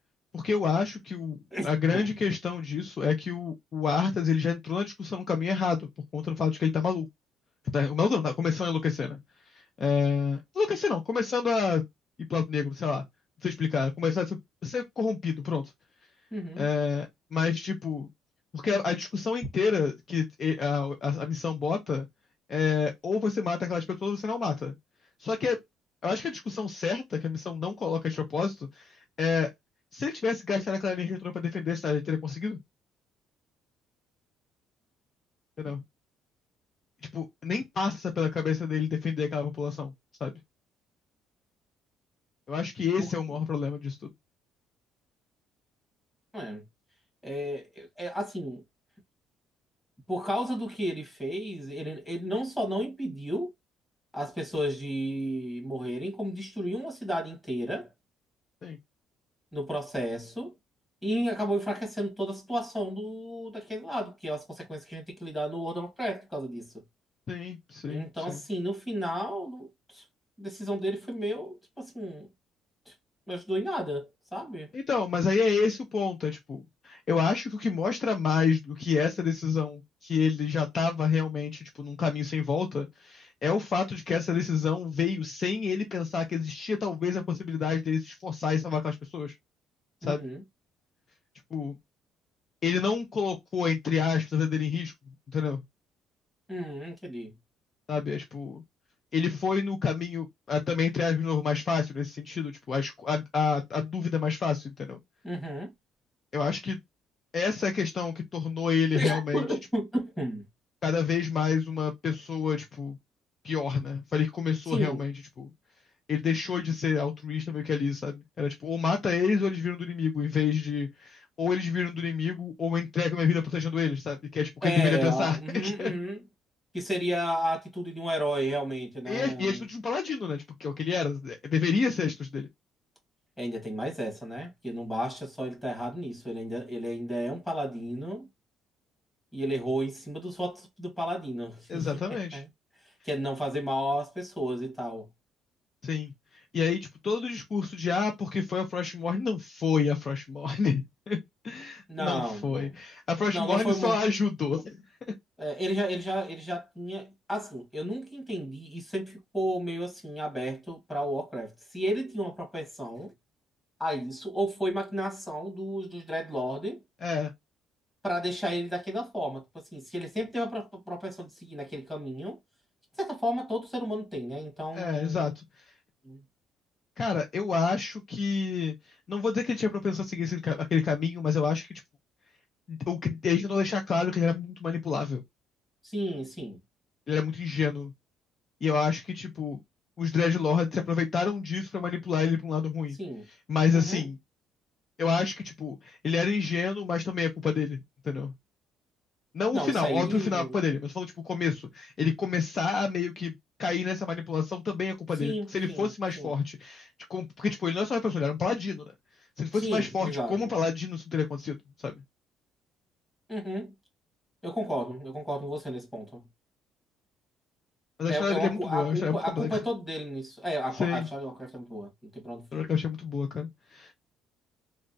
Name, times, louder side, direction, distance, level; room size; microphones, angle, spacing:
voice 1, 0.3-1.4 1.6-7.1 7.7-9.2 9.5-11.8 12.3-13.0 13.4-15.7 16.6-18.1 18.5-22.1 22.5-24.8 25.2-25.6 26.0-29.5 29.9-32.6 35.6-35.8 37.1-39.9 40.2-40.3 42.5-44.0 58.6-58.8 67.3-68.4 74.7-89.3 90.0-90.2 91.5-91.7 92.6-94.9 95.3-95.6 97.9-98.6 99.1-105.0 106.3-106.8 107.3-109.5 110.8-113.0 113.4-115.5 116.1-125.9 129.1-132.5 141.7-142.4 145.8-154.8 167.0-167.3 174.7-175.3 177.0-181.8 182.7-185.2 187.1-187.9 188.6-189.6 190.0-193.0 193.5-194.2 195.0-198.3 199.3-203.3 203.6-208.9 209.4-211.6 211.8-212.0 218.0-219.5 220.7-221.1 222.5-223.9, left 6 dB, 40° left, 0.5 m, -29 dB
voice 2, 1.5-2.2 16.3-16.7 43.0-43.1 46.3-46.6 47.2-48.6 50.1-53.5 54.1-57.9 59.5-60.5 61.0-66.8 67.9-70.0 70.4-72.3 72.9-73.0 73.3-74.7 90.0-90.4 96.5-97.3 105.2-105.7 108.9-110.4 114.7-115.0 124.6-126.2 126.7-129.6 133.4-138.3 139.3-142.4 143.0-145.1 151.9-152.8 153.3-154.0 155.4-163.1 163.8-166.8 168.0-169.4 169.7-172.4 173.0-175.2 176.0-176.2 185.8-186.6 193.0-193.3 193.7-194.0 199.5-200.6 205.2-205.9 206.2-206.3 209.5-210.4 213.3-213.7 214.4-216.2 218.1-222.7, equal, 10° left, 1.4 m, -33 dB
3.2 x 2.3 x 2.6 m
cardioid pair, 135°, 0 cm